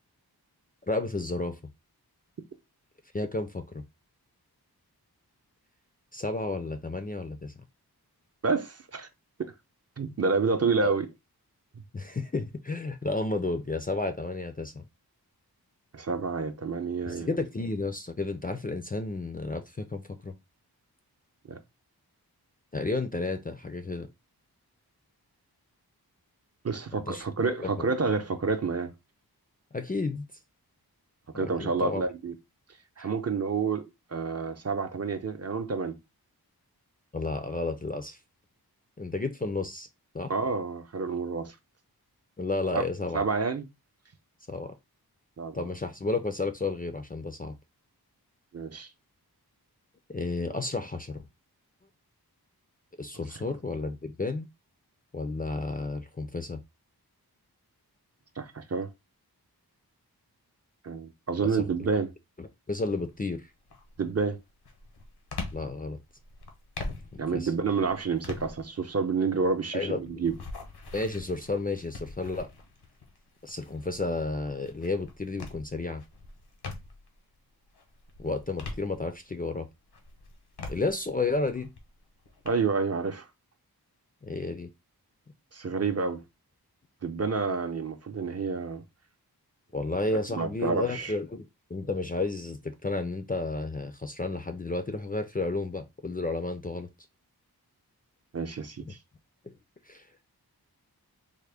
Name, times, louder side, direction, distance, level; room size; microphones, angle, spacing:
voice 1, 0.9-1.6 3.1-3.8 6.1-7.5 10.8-10.9 11.9-14.8 17.1-20.4 22.7-24.1 26.9-27.2 27.6-27.8 29.7-30.3 31.3-32.0 33.0-33.1 37.1-38.2 39.0-39.9 40.1-40.3 42.4-43.2 44.5-44.7 45.5-47.5 50.1-51.2 53.0-54.5 55.1-56.6 61.4-61.7 62.4-63.5 65.5-66.0 67.3-67.5 69.7-70.2 70.9-72.5 73.4-76.0 78.2-79.7 80.7-81.7 84.2-84.7 89.7-91.4 91.7-96.9 99.5-99.6 99.9-100.1, left 3 dB, 25° left, 0.4 m, -32 dB
voice 2, 8.4-9.1 9.4-9.5 10.0-11.1 15.9-17.3 21.5-21.6 26.6-28.9 31.3-32.4 33.0-36.0 40.3-41.5 42.7-42.8 43.1-43.7 45.4-45.8 48.5-48.9 53.3-53.5 58.4-58.9 60.8-62.1 64.0-64.4 67.2-70.4 82.5-83.3 85.5-86.2 87.0-88.8 90.1-91.2 98.3-99.0, right 4 dB, 40° right, 0.5 m, -29 dB
sound 1, 62.8-63.2 63.7-77.2 77.6-79.5 79.9-82.5, left 3 dB, 75° left, 0.9 m, -43 dB
3.5 x 2.1 x 3.3 m
wide cardioid pair, 80°, 38 cm